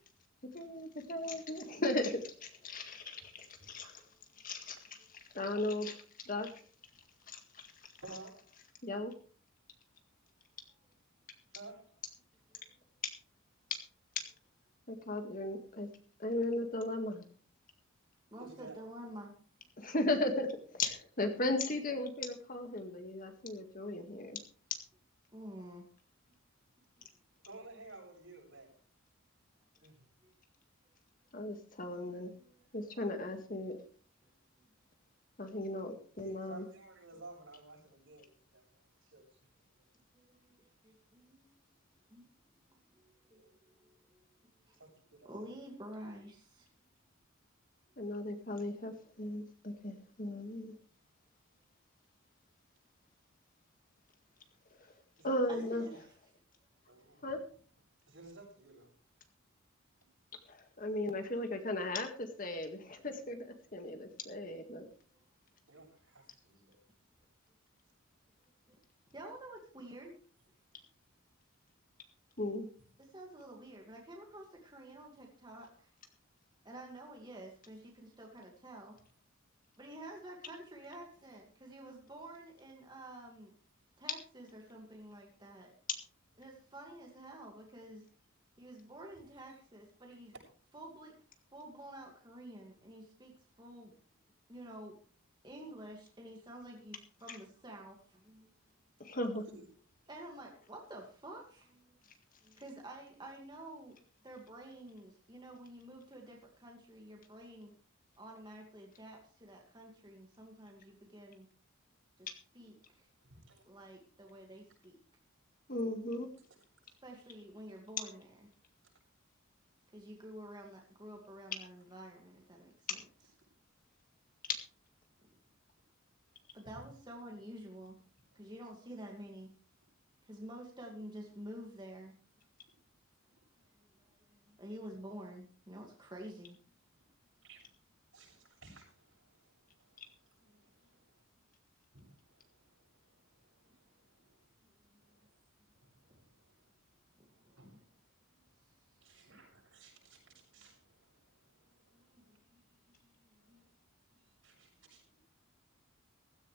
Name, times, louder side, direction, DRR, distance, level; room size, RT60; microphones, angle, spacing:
voice 1, 0.5-4.0 4.4-4.8 5.3-6.0 6.2-6.5 7.3-7.6 8.8-9.1 14.9-15.9 16.2-17.2 19.8-24.4 31.3-32.3 32.7-33.8 35.4-36.7 48.0-50.7 54.8-54.9 55.2-55.9 57.2-57.4 60.5-64.9 72.4-72.7 97.3-97.4 99.0-99.5 115.7-116.3 124.5-124.6, left 2 dB, 40° left, 6 dB, 2.0 m, -36 dB
voice 2, 3.3-3.9 8.0-8.4 11.5-11.8 18.4-18.8 27.5-28.7 29.8-30.1 36.2-39.2 39.7-39.8 43.3-43.5 44.8-45.3 55.2-56.0 56.9-57.3 58.1-58.9 65.7-66.8 89.5-89.6 90.3-90.4 99.5-99.7 113.2-113.6 126.6-126.8 128.3-128.4 137.4-137.7 138.1-141.2 141.9-144.5 145.0-145.3 145.8-146.7 147.3-147.9 149.0-152.4 153.4-153.7 154.4-155.0, right 2 dB, 70° right, -2 dB, 7.2 m, -55 dB
voice 3, 18.3-19.3 25.3-25.8 27.0-27.1 30.2-30.3 32.1-32.5 34.5-34.6 40.1-41.5 42.1-42.3 42.7-44.8 45.2-46.7 55.5-55.6 55.8-56.0 68.7-68.8 69.1-70.2 73.0-75.7 76.6-79.0 79.8-83.5 84.0-85.7 86.4-88.0 88.6-90.3 90.7-91.1 91.5-93.9 94.5-95.0 95.4-98.5 100.1-102.0 102.4-104.0 104.2-107.7 108.2-111.5 112.2-112.3 112.5-113.1 113.6-115.0 117.0-118.5 119.9-123.0 126.5-127.9 128.4-129.5 130.2-132.2 134.3-136.6 140.5-140.6 147.2-147.5 151.9-152.6 152.9-153.6 154.8-155.2, right 1 dB, 20° right, 0 dB, 2.1 m, -50 dB
16.0 x 14.5 x 3.3 m, 0.42 s
head